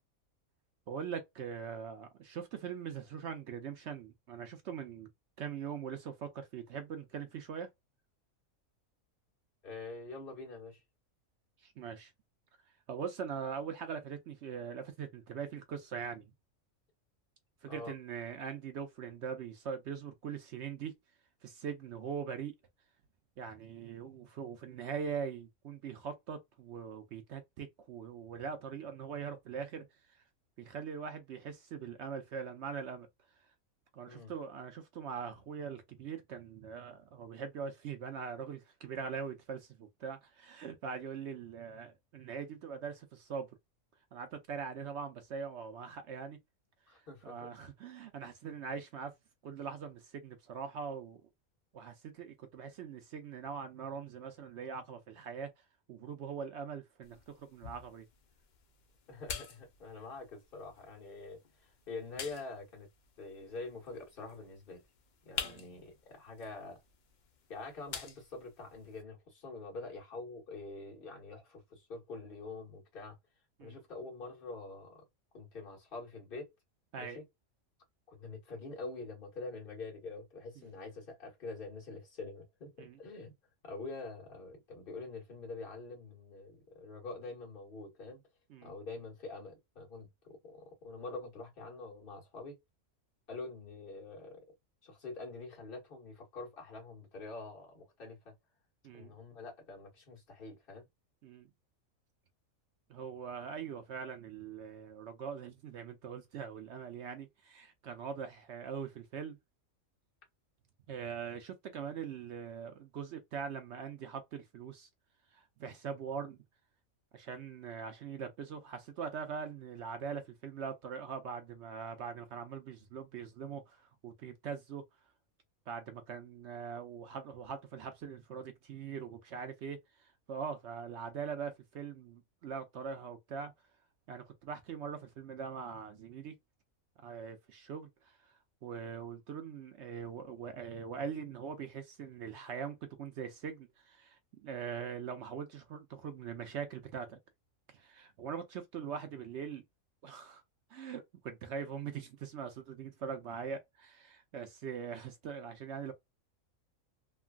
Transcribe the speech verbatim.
بقول لك آه، شفت فيلم ذا شوشانك ريديمشن. انا شفته من كام يوم ولسه بفكر فيه. تحب نتكلم فيه شويه؟ آه، يلا بينا يا باشا. ماشي. بص، انا اول حاجه لفتتني في لفتت انتباهي في القصه يعني فكره اه ان اندي دوفرين ده بيص- بيصبر كل السنين دي في السجن وهو بريء. يعني وفي, وفي النهايه يكون بيخطط وبيتكتك و- ولقى طريقه ان هو يهرب في الاخر. بيخلي الواحد بيحس بالامل، فعلا معنى الامل. انا مم. شفته انا شفته مع اخويا الكبير. كان آه، هو بيحب يقعد فيه يبقى انا راجل كبير عليا ويتفلسف وبتاع. فقعد يقول لي ال- آه، النهايه دي بتبقى درس في الصبر. انا قعدت اتريق عليه طبعا، بس هي هو معاه حق يعني. آه، انا حسيت اني عايش معاه في كل لحظه من السجن بصراحه و... وحسيت كنت بحس ان السجن نوعا ما رمز مثلا لأي عقبه في الحياه، وهروبه هو الامل في انك تخرج من العقبه دي. انا معاك الصراحه يعني. هي النهايه كانت زي المفاجاه بصراحه بالنسبه لي. يعني حاجه. يعني انا كمان بحب الصبر بتاع اندي جدا، خصوصا لما بدا يحو إيه، يعني يحفر في السور كل يوم وبتاع. انا مم. شفت اول مره كنت مع اصحابي في البيت. اي. ماشي. كنا متفاجئين قوي لما طلع من المجال كده، كنت بحس ان عايز اسقف كده زي الناس اللي في السينما. مم. ابويا كان بيقول ان الفيلم ده بيعلم ان الرجاء دايما موجود، فاهم؟ مم. او دايما في امل. انا كنت وانا مره كنت بحكي عنه مع اصحابي، قالوا ان شخصيه اندي دي خلتهم يفكروا في احلامهم بطريقه مختلفه. ان مم. هم لا، ده مفيش مستحيل، فاهم؟ مم. هو ايوه فعلا الرجاء زي زي ما انت قلت، او الامل يعني كان واضح قوي في الفيلم. آه، شفت كمان الجزء بتاع لما اندي حط الفلوس في حساب وارن عشان عشان يلبسه. حسيت وقتها فعلا ان العداله في الفيلم لها طريقها، بعد ما بعد ما كان عمال بيظلم بيظلمه وبيبتزه. بعد ما كان آه، وحط- وحطه في الحبس الانفرادي كتير ومش عارف ايه. فاه فالعداله بقى في الفيلم لها طريقها وبتاع. يعني كنت بحكي مرة في الفيلم ده مع زميلي آه، في الشغل، وقلت له إن- آه، و- و- آه، وقال لي إن هو بيحس إن الحياة ممكن تكون زي السجن آه، لو ما حاولتش تخرج تخرج من المشاكل بتاعتك. وأنا كنت شفته لوحدي بالليل. كنت خايف أمي تيجي تسمع صوته تيجي تتفرج معايا. بس آه، است- عشان يعني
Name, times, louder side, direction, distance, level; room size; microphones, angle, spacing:
voice 1, 0.9-5.1 5.4-7.7 11.6-12.1 12.9-16.3 17.6-20.9 21.4-22.5 23.4-30.2 30.6-33.1 33.9-43.5 44.1-46.4 46.9-49.1 49.4-51.2 51.7-55.5 55.9-58.0 65.4-65.6 73.6-73.8 76.9-77.2 80.6-80.7 82.8-83.0 88.5-88.7 98.8-99.1 101.2-101.5 102.9-109.4 110.9-114.9 115.3-116.4 117.1-124.8 125.7-133.5 134.1-136.3 137.0-138.3 138.6-147.2 147.7-149.6 150.0-150.4 150.7-155.9, right 7 dB, 65° right, 0.7 m, -42 dB
voice 2, 9.6-10.8 17.7-17.9 34.1-34.3 46.9-47.5 59.1-62.9 63.2-64.8 65.2-66.8 67.5-73.2 73.6-75.0 75.3-76.5 77.0-77.2 78.1-83.3 83.6-88.2 88.6-92.6 93.3-94.4 94.8-98.3 98.9-100.8, left 3 dB, 40° left, 1.5 m, -45 dB
sound 1, 57.0-69.0, left 6 dB, 65° left, 0.4 m, -48 dB
3.2 x 2.3 x 2.2 m
omnidirectional pair, 1.5 m